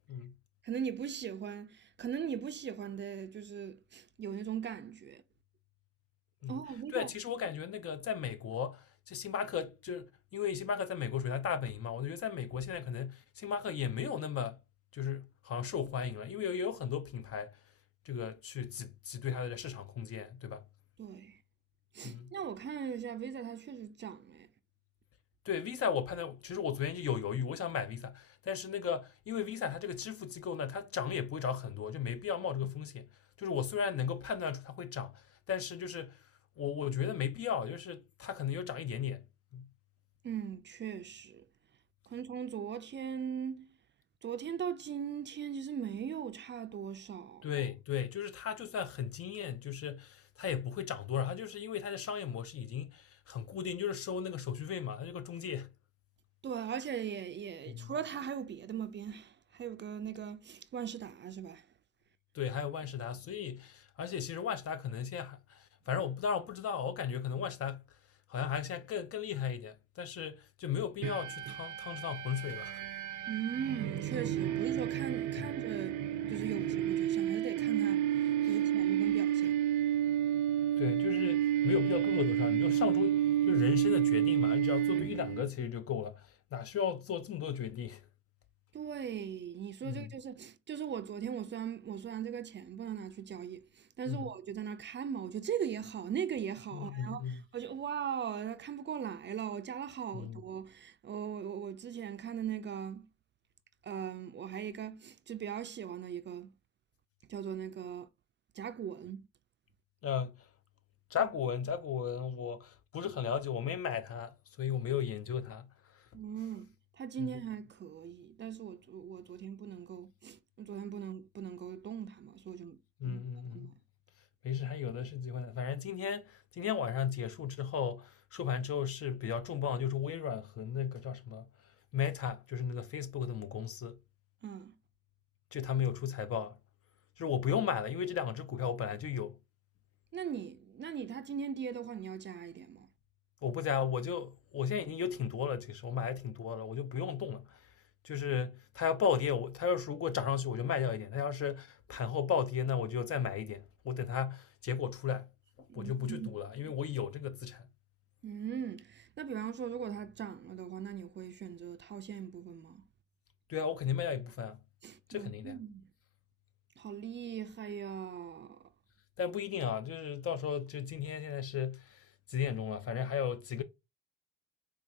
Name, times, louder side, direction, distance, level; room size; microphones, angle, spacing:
voice 1, 0.6-5.2 6.5-7.1 21.0-21.4 21.9-24.5 40.2-41.5 42.1-43.7 44.2-47.4 56.4-61.6 73.3-76.0 76.3-79.6 88.7-103.1 103.8-106.5 107.3-108.1 108.6-109.3 116.1-122.8 123.0-123.2 123.5-123.7 134.4-134.7 140.1-142.9 155.7-156.3 158.2-162.8 164.8-165.8 166.8-168.7, right 8 dB, 40° right, 0.4 m, -40 dB
voice 2, 6.9-14.6 14.9-17.6 18.1-20.6 22.0-22.3 25.4-33.1 33.4-36.3 36.6-39.3 39.5-39.7 47.4-55.7 57.7-58.0 62.3-67.8 68.3-72.8 75.4-75.5 78.4-78.6 80.8-88.0 89.8-90.1 94.1-94.2 96.7-97.4 100.1-100.4 110.0-110.5 111.1-116.1 117.2-117.4 123.0-123.7 124.4-131.5 131.9-134.0 135.5-136.6 137.2-139.4 143.4-147.7 148.0-155.3 155.6-157.7 163.5-164.6 165.1-165.6 169.2-173.6, left 8 dB, 50° left, 0.6 m, -35 dB
sound 1, 71.0-85.5, right 11 dB, 85° right, 0.7 m, -30 dB
4.5 x 2.3 x 2.7 m
cardioid pair, 90°, 30 cm